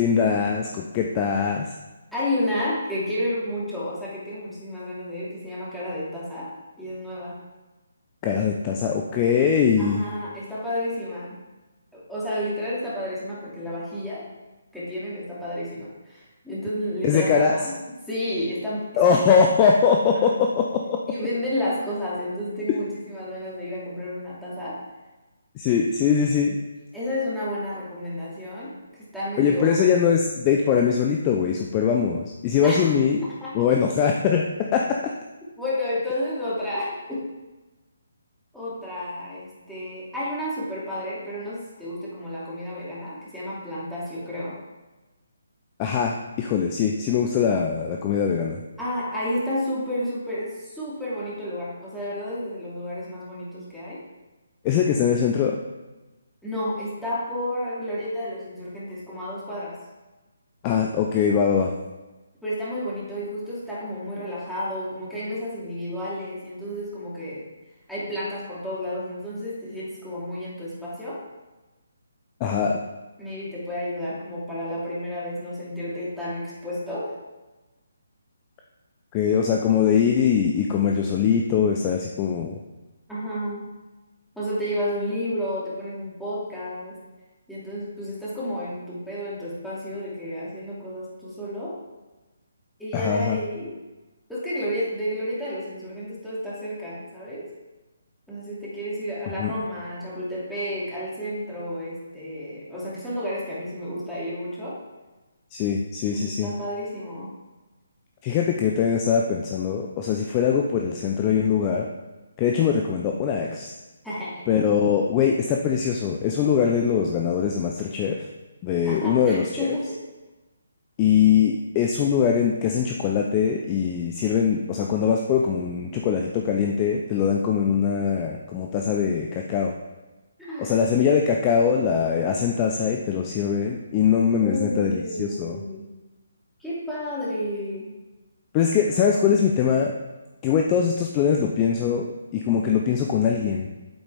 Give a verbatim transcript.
lindas, coquetas. Hay una que quiero ir mucho, o sea, que tengo muchísimas ganas de ir, que se llama Cara de Taza y es nueva. Cara de taza, ok. Ajá, está padrísima. O sea, literal está padrísima porque la vajilla que tienen está padrísima. Y entonces, ¿Es de literal, caras? ajá, sí, está, está padrísima. Y Oh. venden las cosas, entonces tengo muchísimas ganas de ir a comprarme una taza. Sí, sí, sí, sí. Esa es una buena recomendación, que está Oye, pero eso ya no medio... es date para mí solito, güey. Super vamos. Y si vas sin mí, me voy a enojar. Bueno, entonces otra, otra, este, hay una super padre, pero no sé si te guste como la comida vegana, que se llama Plantacio, creo. Ajá, híjole, sí, sí me gusta la, la comida vegana. Ah, ahí está súper, súper, súper bonito el lugar. O sea, de verdad es de los lugares más bonitos que hay. ¿Es el que está en el centro? No, está por Glorieta de los Insurgentes, como a dos cuadras. Ah, ok, va, va, va. Pero está muy bonito y justo está como muy relajado, como que hay mesas individuales y entonces como que hay plantas por todos lados, entonces te sientes como muy en tu espacio. Ajá. Maybe te puede ayudar como para la primera vez no sentirte tan expuesto. Que, o sea, como de ir y, y comer yo solito, estar así como. Ajá. O sea, te llevas un libro, te pones un podcast y entonces pues estás como en tu pedo, en tu espacio de que haciendo cosas tú solo y ya Ajá, de ajá. ahí, pues que Glorieta, de Glorieta de los Insurgentes todo está cerca, ¿sabes? O sea, si te quieres ir a la Ujú. Roma, a Chapultepec, al centro, este, o sea, que son lugares que a mí sí me gusta ir mucho, Sí, sí, sí, pues está sí. padrísimo. Fíjate que yo también estaba pensando, o sea, si fuera algo por el centro hay un lugar, que de hecho me recomendó una ex, pero, güey, está precioso. Es un lugar de los ganadores de MasterChef, de uno Ajá. de los chefs, y es un lugar en que hacen chocolate y sirven, o sea, cuando vas por como un chocolatito caliente, te lo dan como en una, como taza de cacao. O sea, la semilla de cacao la hacen taza y te lo sirven, y no mames, neta delicioso. Uy, qué padre. Pero es que, ¿sabes cuál es mi tema? Que, güey, todos estos planes lo pienso y como que lo pienso con alguien.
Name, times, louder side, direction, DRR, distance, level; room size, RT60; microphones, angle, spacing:
voice 1, 0.0-1.7 8.2-10.0 17.0-17.6 19.0-21.0 25.6-26.6 29.4-35.0 45.8-48.6 54.6-55.6 60.6-61.7 72.4-72.8 79.1-82.6 92.9-93.4 99.4-99.5 105.5-106.5 108.2-111.9 112.4-113.7 114.5-118.3 118.6-119.7 121.0-129.7 130.6-135.6 138.5-139.9 140.4-142.1 142.3-143.7, left 7 dB, 25° left, 1 dB, 0.6 m, -22 dB
voice 2, 2.1-6.5 6.8-7.4 9.8-11.4 11.9-14.2 14.7-17.7 18.1-18.9 20.2-20.3 21.1-24.8 26.9-29.9 32.6-32.9 33.4-33.5 35.6-37.3 38.5-44.6 48.8-54.0 56.4-59.8 62.4-67.4 67.9-71.2 73.2-77.1 83.1-83.6 84.4-87.0 87.5-91.7 92.8-93.8 94.3-97.5 98.3-104.8 106.1-107.3 114.0-114.5 118.8-120.0 130.4-130.8 134.4-135.8 136.6-137.9, left 1 dB, ahead, -10 dB, 2.6 m, -31 dB
8.1 x 8.0 x 3.5 m, 1.1 s
hypercardioid pair, 155°, 0 cm